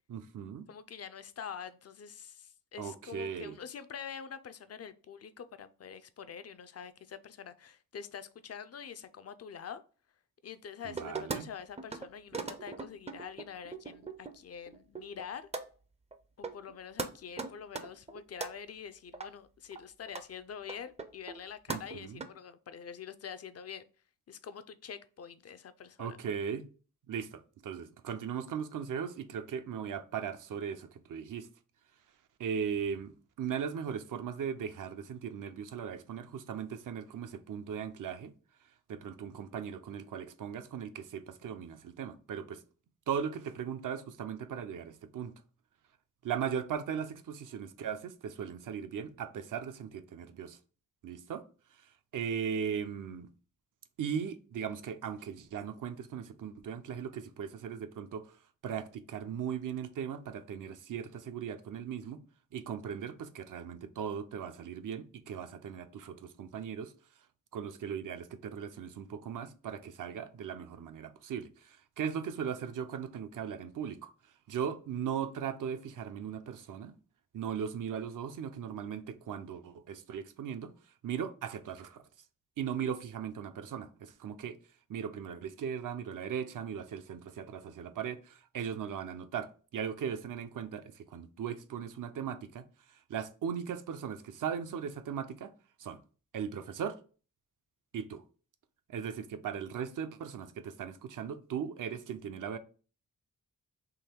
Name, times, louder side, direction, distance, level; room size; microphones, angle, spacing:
voice 1, 0.1-0.7 2.8-3.6 10.8-11.5 21.7-22.2 26.0-26.7 27.1-31.5 32.4-38.3 38.9-42.6 43.1-45.3 46.2-50.6 51.0-51.4 51.7-53.3 54.0-58.4 58.6-62.2 62.5-66.9 67.5-74.1 74.5-76.9 77.3-80.7 81.0-82.0 82.6-84.6 84.9-95.5 95.8-96.0 96.3-97.0 97.9-98.2 98.9-102.6, right 7 dB, 65° right, 0.6 m, -38 dB
voice 2, 0.7-9.8 10.4-15.5 16.4-23.8 24.3-26.2, left 7 dB, 50° left, 0.4 m, -45 dB
sound 1, 11.0-11.4 11.8-12.1 12.3-14.3 14.7-15.2 15.5-15.7 16.1-16.2 16.4-16.7 17.0-17.1 17.4-18.5 19.1-19.3 19.7-19.8 20.1-20.2 20.7-21.4 21.7-22.2, right 4 dB, 20° right, 0.4 m, -39 dB
3.8 x 3.0 x 4.3 m
wide cardioid pair, 110°, 34 cm